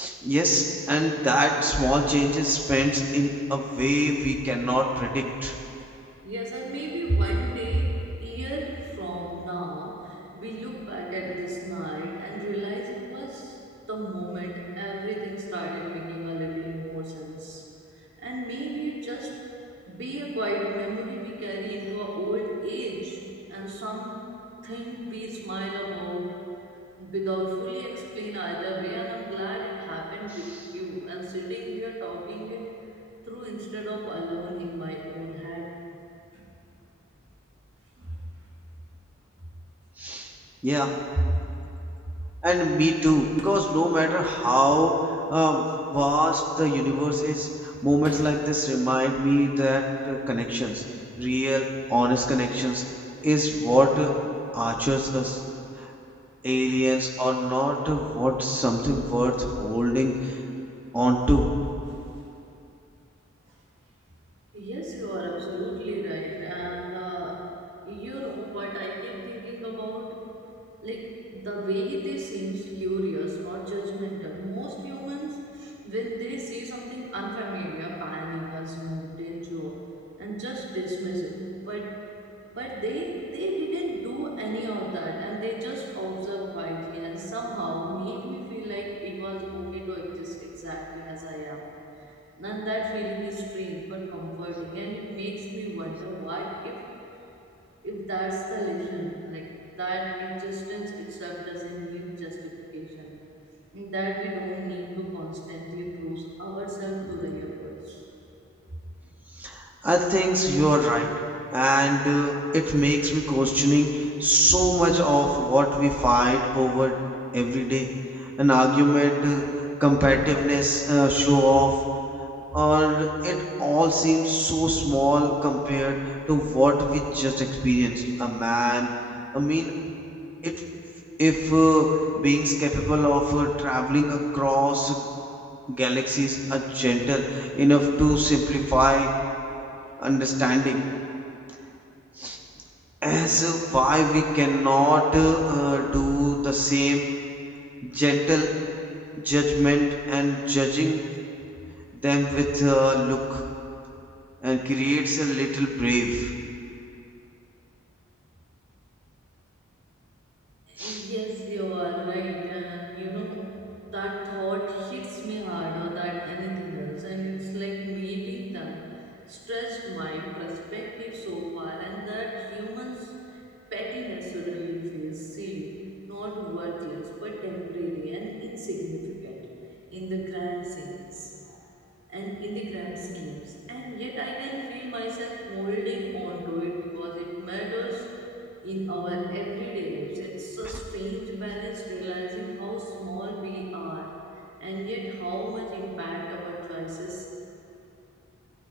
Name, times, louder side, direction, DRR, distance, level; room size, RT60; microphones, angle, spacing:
voice 1, 0.0-5.5 40.0-40.3 40.6-40.9 42.4-50.8 51.2-52.8 53.2-54.1 54.5-55.4 55.8-55.9 56.4-60.4 60.9-61.5 109.4-111.1 111.5-117.0 117.3-117.9 118.2-121.8 122.5-128.9 129.3-129.7 130.4-130.5 131.2-135.1 135.7-139.1 140.0-140.8 142.2-142.4 143.0-147.1 147.8-148.5 149.2-151.0 152.0-153.4 154.4-156.3 160.8-161.0, equal, 10° right, 1 dB, 0.9 m, -23 dB
voice 2, 6.2-13.6 13.9-17.6 17.9-19.4 19.9-23.2 23.5-24.3 24.6-26.3 27.0-32.6 33.3-35.8 36.3-36.4 38.0-38.2 41.2-41.4 48.0-48.2 61.9-62.2 64.5-67.4 67.8-70.2 70.8-79.8 80.2-81.4 81.6-81.9 82.5-91.7 92.0-92.1 92.4-96.9 97.8-99.5 99.8-103.2 103.7-108.0 109.0-109.1 160.7-173.4 173.7-175.8 176.1-179.5 179.9-181.7 182.1-188.1 188.6-194.1 194.6-197.3, right 1 dB, 60° right, -3 dB, 1.4 m, -33 dB
16.5 x 14.0 x 2.7 m, 2.8 s
head